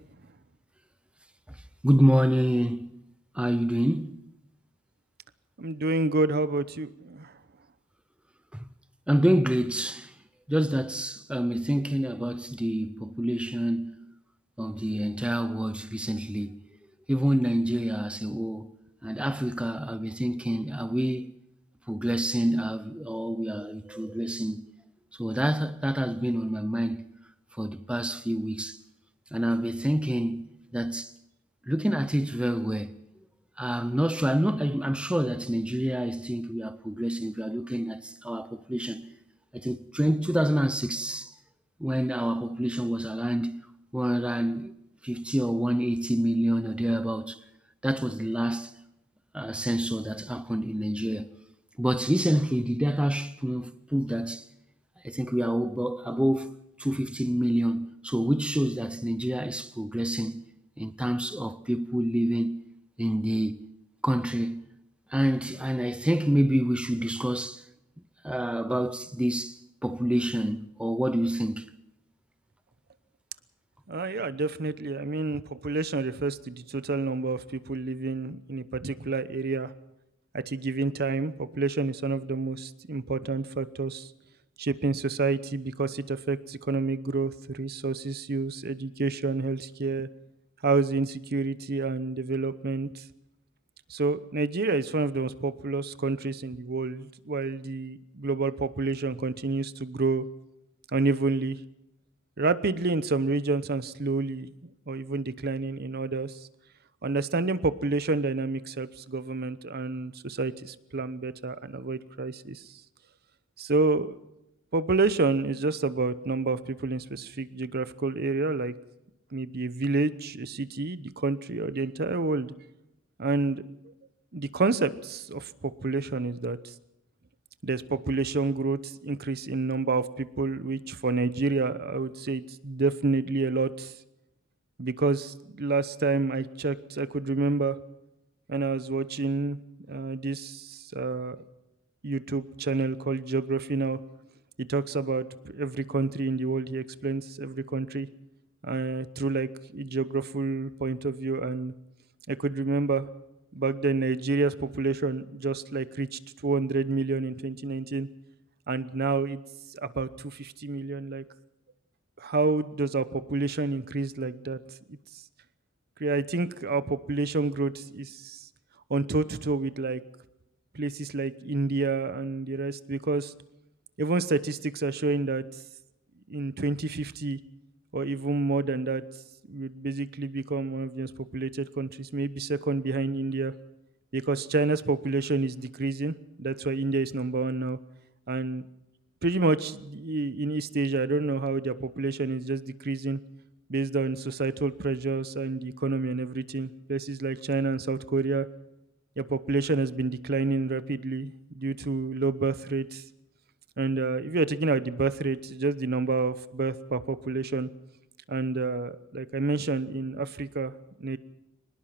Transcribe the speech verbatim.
Good morning. How are you doing? I'm doing good. How about you? I'm doing great. Just that I'm thinking about the population of the entire world recently, even Nigeria as a whole, and Africa. I've been thinking, are we progressing have- or we are retrogressing? So that that has been on my mind for the past few weeks, and I've been thinking that looking at it very well. I'm not sure. I'm not. I'm I'm sure that Nigeria. I think we are progressing. If we are looking at our population, I think twenty two thousand six, when our population was around one hundred fifty or one hundred eighty million or thereabouts. That was the last uh, census that happened in Nigeria. But recently, the data sh- prove, prove that I think we are abo- above two hundred fifty million. So, which shows that Nigeria is progressing in terms of people living in the country. And and I think maybe we should discuss uh, about this population, or what do you think? Uh, yeah, definitely. I mean, population refers to the total number of people living in a particular area at a given time. Population is one of the most important factors shaping society because it affects economic growth, resources use, education, healthcare, housing, security, and development. So Nigeria is one of the most populous countries in the world, while the global population continues to grow unevenly, rapidly in some regions and slowly or even declining in others. Understanding population dynamics helps government and societies plan better and avoid crisis. So population is just about number of people in specific geographical area, like maybe a village, a city, the country, or the entire world. And the concepts of population is that there's population growth, increase in number of people, which for Nigeria, I would say it's definitely a lot because last time I checked, I could remember when I was watching uh, this uh, YouTube channel called Geography Now. He talks about every country in the world. He explains every country uh, through like a geographical point of view. And I could remember back then Nigeria's population just like reached two hundred million in twenty nineteen, and now it's about two hundred fifty million. Like, how does our population increase like that? It's I think our population growth is on toe to toe with like places like India and the rest because even statistics are showing that in twenty fifty or even more than that, we would basically become one of the most populated countries, maybe second behind India, because China's population is decreasing. That's why India is number one now. And pretty much i- in East Asia, I don't know how their population is just decreasing based on societal pressures and the economy and everything. Places like China and South Korea, their population has been declining rapidly due to low birth rates. And uh, if you're taking out the birth rate, just the number of birth per population, and uh, like I mentioned, in Africa,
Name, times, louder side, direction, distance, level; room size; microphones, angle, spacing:
voice 1, 1.8-2.9 3.3-4.2 8.5-8.7 9.1-10.1 10.5-14.0 14.6-16.6 17.1-18.7 19.0-21.3 21.9-24.6 25.1-27.1 27.6-28.8 29.3-31.1 31.7-33.0 33.6-39.0 39.5-41.3 41.8-43.6 43.9-44.7 45.0-47.4 47.8-48.7 49.3-51.3 51.8-54.4 55.0-56.5 56.8-60.4 60.8-62.6 63.0-63.7 64.0-64.6 65.1-67.6 68.2-71.7, equal, 5° right, 0.7 m, -27 dB
voice 2, 5.6-7.3 73.9-79.7 80.3-84.1 84.6-90.1 90.6-93.0 93.9-100.3 100.9-101.6 102.4-106.3 107.0-112.6 113.6-114.2 114.7-118.7 119.3-122.5 123.2-123.6 124.3-126.7 127.6-133.9 134.8-137.8 138.5-139.6 139.9-141.4 142.0-144.0 144.6-148.1 148.6-151.7 152.3-153.1 153.5-158.1 158.7-159.4 159.7-161.2 162.2-164.6 164.9-165.0 166.0-168.5 168.9-170.0 170.7-173.3 174.0-175.4 176.3-177.4 177.9-179.0 179.5-183.5 184.1-187.8 188.3-188.7 189.2-193.2 193.7-198.5 199.2-203.0 203.8-207.7 208.3-211.2, right 3 dB, 50° right, 0.9 m, -29 dB
23.5 x 20.0 x 6.0 m
head